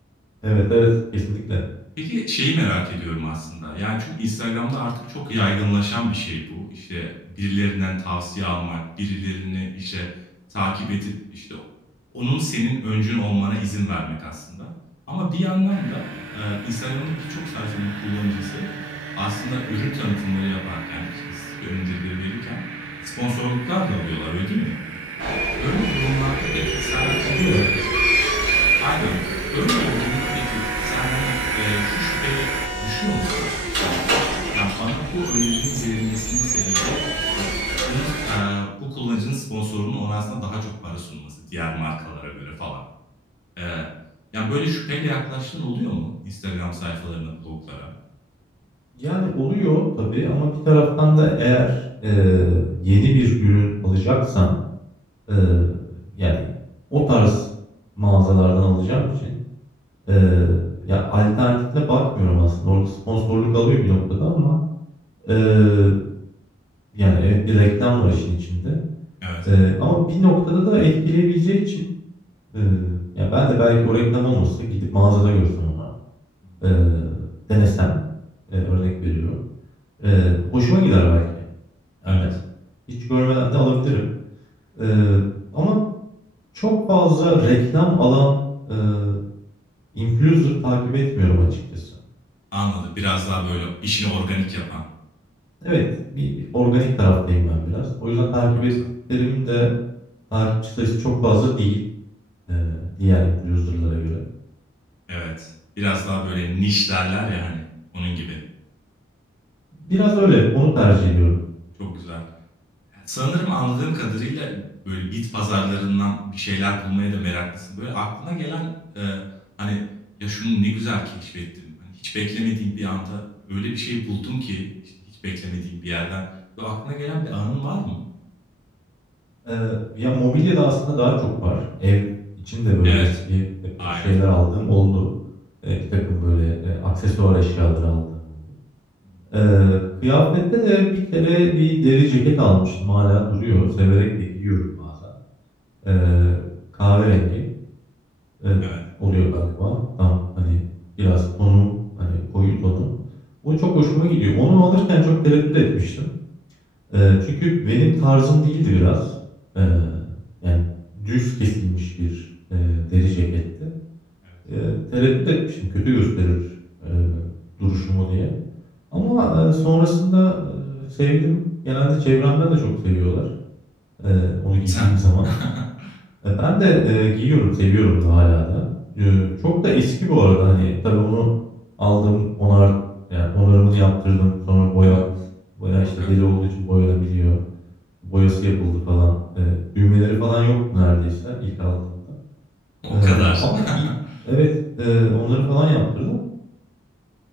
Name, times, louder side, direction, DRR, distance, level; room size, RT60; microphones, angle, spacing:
voice 1, 0.4-0.9 1.1-1.6 26.6-26.7 27.0-27.6 49.0-54.6 55.3-55.8 56.1-56.5 56.9-57.5 58.0-59.4 60.1-64.6 65.2-66.0 66.9-68.8 69.4-71.9 72.5-75.9 76.6-78.0 78.5-79.4 80.0-81.2 82.0-82.3 83.1-84.1 84.7-85.3 85.5-85.8 86.5-88.4 88.7-89.2 89.9-91.5 91.7-91.8 95.6-95.8 96.1-98.7 99.1-99.7 100.3-101.8 102.5-104.2 109.8-111.4 129.4-132.1 132.5-133.4 133.8-135.1 135.6-138.6 139.3-145.1 145.8-146.4 146.8-147.5 148.4-148.6 149.0-150.6 151.0-152.9 153.4-156.1 156.9-159.1 159.5-160.0 160.4-160.7 161.0-162.2 162.5-163.2 163.6-163.7 164.4-165.6 165.8-166.3 166.8-167.2 167.6-168.4 168.9-173.2 174.0-175.3 176.2-181.3 181.8-182.7 183.1-185.0 185.6-187.4 188.0-192.1 192.9-193.8 194.2-194.5 194.8-196.1, equal, 20° left, -7 dB, 0.8 m, -17 dB
voice 2, 2.0-10.1 10.5-11.6 12.1-14.7 15.1-16.1 16.3-18.7 19.2-22.6 23.2-24.7 25.6-27.2 27.4-27.8 28.8-34.0 34.5-37.5 37.8-42.8 43.6-43.9 44.3-47.9 69.2-69.5 82.0-82.3 92.5-94.8 98.7-98.8 105.1-105.5 105.8-107.7 107.9-108.4 111.8-112.2 112.9-119.2 119.6-119.8 120.2-124.7 125.2-126.2 126.6-128.0 132.8-133.1 133.8-134.1 148.6-148.8 174.7-175.0 175.2-176.0 184.8-185.0 186.0-186.1 192.8-194.2, equal, 50° left, -4 dB, 0.8 m, -25 dB
sound 1, 15.7-32.7, right 5 dB, 90° right, 0.3 m, -32 dB
sound 2, 25.2-38.4, right 2 dB, 70° right, 0.9 m, -24 dB
2.4 x 2.2 x 3.6 m, 0.77 s
head